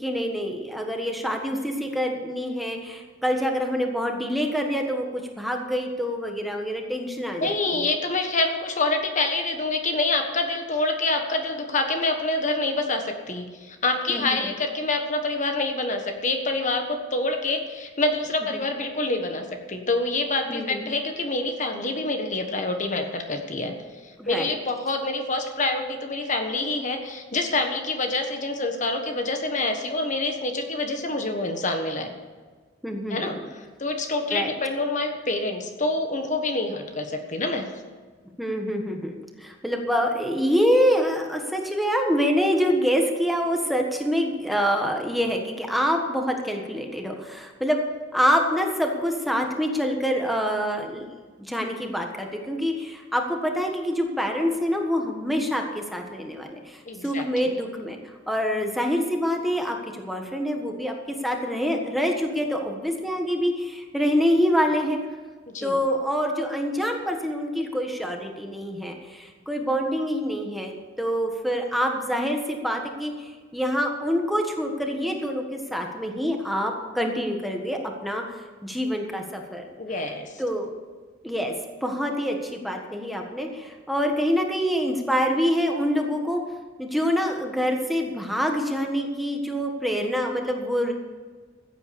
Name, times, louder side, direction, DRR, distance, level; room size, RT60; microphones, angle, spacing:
voice 1, 0.0-7.8 14.1-14.5 18.5-18.6 20.5-20.8 24.2-24.5 32.8-33.5 34.3-34.5 38.4-47.8 48.1-51.0 51.5-61.0 61.2-65.0 65.6-78.4 78.6-79.7 80.4-80.7 81.2-81.5 81.8-86.4 86.8-90.9, equal, ahead, 2 dB, 1.4 m, -26 dB
voice 2, 7.4-23.7 24.0-32.1 33.1-37.6 56.9-57.5 65.5-65.8 79.8-80.3, left 2 dB, 40° left, 5 dB, 1.4 m, -27 dB
15.0 x 8.6 x 6.9 m, 1.5 s
head